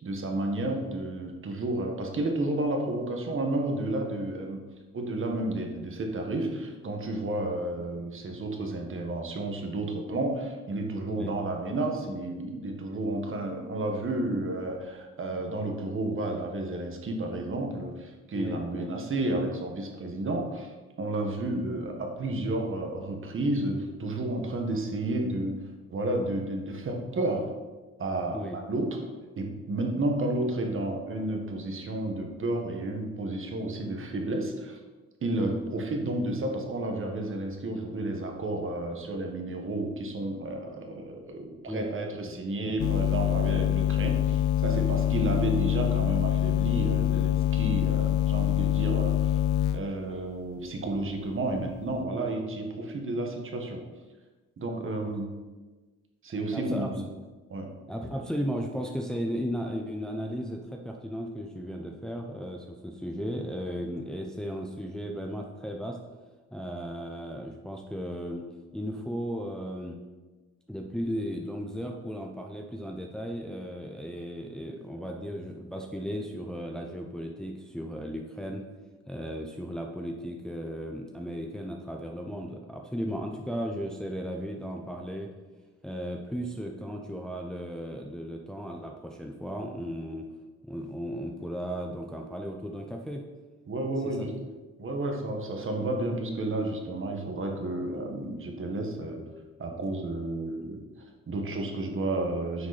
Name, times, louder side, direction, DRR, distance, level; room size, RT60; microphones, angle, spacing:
voice 1, 0.0-4.6 4.9-25.5 25.9-27.5 28.0-29.0 29.3-34.8 35.2-49.3 49.7-53.8 54.6-55.3 56.2-57.1 57.5-57.7 93.7-94.3 94.8-99.2 99.6-102.7, right 2 dB, 45° right, 2 dB, 1.6 m, -31 dB
voice 2, 18.3-18.9 28.3-28.6 41.7-41.9 42.2-42.4 42.6-42.9 43.4-43.6 54.6-54.7 55.0-55.1 56.5-57.0 57.9-66.0 66.5-68.5 68.7-70.0 70.7-78.6 79.1-85.3 85.8-90.3 90.6-93.2 94.0-94.3, equal, ahead, 2 dB, 0.8 m, -35 dB
sound 1, 42.8-49.8, left 12 dB, 75° left, 0.5 m, -25 dB
9.7 x 6.0 x 4.3 m, 1.3 s
cardioid pair, 90°, 30 cm